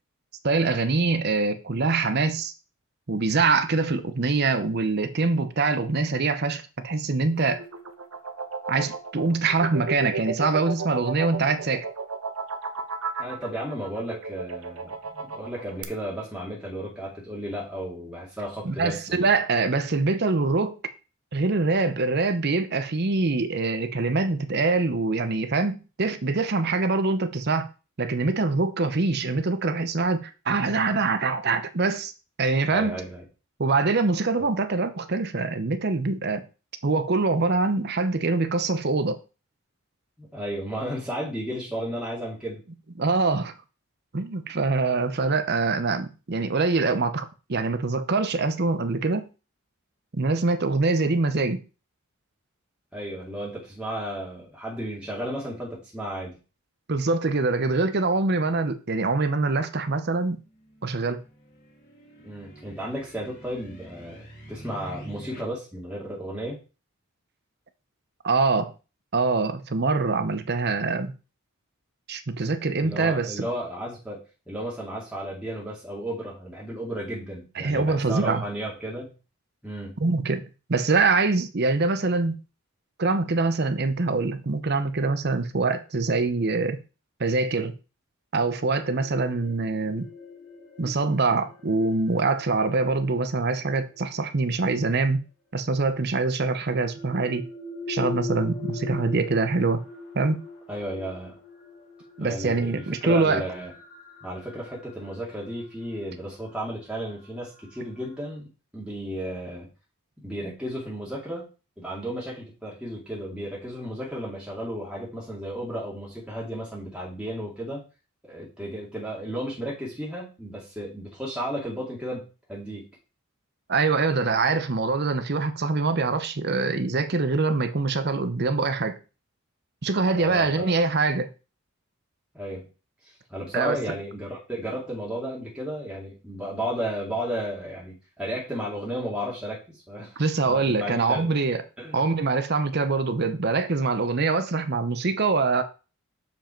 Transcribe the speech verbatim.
ستايل اغانيه آه، كلها حماس، وبيزعق كده في الاغنيه، والتيمبو بتاع الاغنيه سريع فشخ، فتحس ان انت عايز تقوم تتحرك من مكانك. يعني صعب قوي تسمع الاغنيه وانت قاعد ساكت. آه طب يا عم، ما بقول لك آه بقول لك قبل كده بسمع ميتال وروك، قعدت تقول لي لا وبحسها خبط بس. بس و... لا، بس البيتال والروك غير الراب. الراب بيبقى فيه آه، كلمات بتتقال، ويعني فاهم، تف... بتفهم حاجه برضو انت بتسمعها. لكن الميتال روك مفيش. الميتال روك انا بحس إن واحد بس، يعني فاهم. ايوه ايوه ايوه. وبعدين الموسيقى طبعا بتاعت الراب مختلفه. الميتال بيبقى هو كله عباره عن حد كانه بيكسر في اوضه. ايوه، ما انا ساعات بيجي لي الشعور ان انا عايز اعمل كده. اه. ف... فلا آه، انا يعني قليل أوي، ما أعتقد- يعني ما اتذكرش اصلا قبل كده ان انا سمعت اغنيه زي دي بمزاجي. ايوه، لو انت بتسمعها حد بيشغلها مثلا فانت بتسمعها عادي. بالظبط كده. لكن غير كده عمري ما انا يعني عمري ما انا اللي افتح مثلا واشغلها. مم. انت عندك استعداد طيب آه، تسمع موسيقى بس من غير اغنيه؟ اه. اه، في مره عملتها، مش متذكر اللي امتى هو بس. اللي هو عزف اللي هو مثلا عزف على بيانو بس او اوبرا. انا بحب الاوبرا جدا، هي يعني اوبرا بحسها فظيعه. روحانيات كده. امم. ممكن، بس بقى عايز يعني ده مثلا ممكن اعمل كده مثلا امتى. هقول لك ممكن اعمل كده مثلا في وقت زي آه، بذاكر، او في وقت مثلا آه، مصدع و- وقاعد في العربيه برضو، مثلا عايز حاجه تصحصحني، مش عايز انام بس في نفس الوقت مش عايز اشغل حاجه صوتها عالي. اشغل مثلا موسيقى هاديه كده حلوه، فاهم. ايوه يا بس يعني يعني مش طول الفكره الوقت. ال- على فكره، في حته المذاكره دي في دراسات اتعملت فعلا ان في ناس كتير جدا بي بيركزوا في المذاكره، يبقى عندهم مشاكل في التركيز وكده، بيركزوا في المذاكره لما يشغلوا حاجات مثلا زي اوبرا او موسيقى هاديه مثلا بتاعت بيانو وكده. تج- تبقى اللي هو مش مركز فيها بس بتخش عقلك الباطن كده بتهديك. ايوه ايوه، ده انا عارف الموضوع ده. ده انا في واحد صاحبي ما بيعرفش آه، يذاكر غير لما يكون مشغل قد- جنبه اي حاجه، موسيقى هاديه بقى، اه اغاني، ف اي حاجه. ايوه. انا لا بصراحه بس. يعني جربت جربت الموضوع ده قبل كده، يعني ب- بقعد بقعد يعني ارياكت مع الاغنيه وما بعرفش اركز ف... كنت لسه هقول لك انا فبعدين. عمري عمري ما عرفت اعمل كده برضو بجد. بركز مع الاغنيه واسرح مع الموسيقى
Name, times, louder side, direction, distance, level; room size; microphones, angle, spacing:
voice 1, 0.4-2.5 3.1-7.6 8.7-11.9 18.6-20.8 21.3-27.7 28.0-32.1 32.4-33.0 33.6-36.5 36.8-39.2 43.0-43.5 44.1-49.3 50.1-51.6 56.9-60.4 60.8-61.2 68.2-68.7 69.1-71.1 72.1-73.5 77.6-78.4 80.0-80.4 80.7-82.3 83.0-86.8 87.2-87.7 88.3-90.1 90.8-95.2 95.5-97.5 97.9-99.8 100.1-100.4 102.2-103.4 123.7-129.0 129.8-131.3 133.5-133.8 140.2-141.6 141.9-145.6, right 3 dB, 50° right, 0.7 m, -24 dB
sound 1, 7.4-15.8, right 4 dB, 75° right, 1.0 m, -33 dB
voice 2, 13.2-19.3 32.7-33.2 34.4-34.5 40.2-42.6 52.9-56.4 62.2-66.6 72.8-74.2 74.5-79.1 79.6-79.9 100.7-101.4 102.2-103.7 104.2-108.5 108.7-109.7 110.2-111.5 111.8-117.8 118.2-122.2 122.5-122.9 130.1-130.7 132.3-132.7 133.3-140.2 140.4-141.3 141.8-142.0, equal, 5° right, 2.3 m, -33 dB
sound 2, 60.4-65.4, right 1 dB, 40° left, 2.4 m, -46 dB
sound 3, 88.7-94.7 95.9-108.3, left 4 dB, 85° left, 3.8 m, -42 dB
7.3 x 5.2 x 4.4 m
head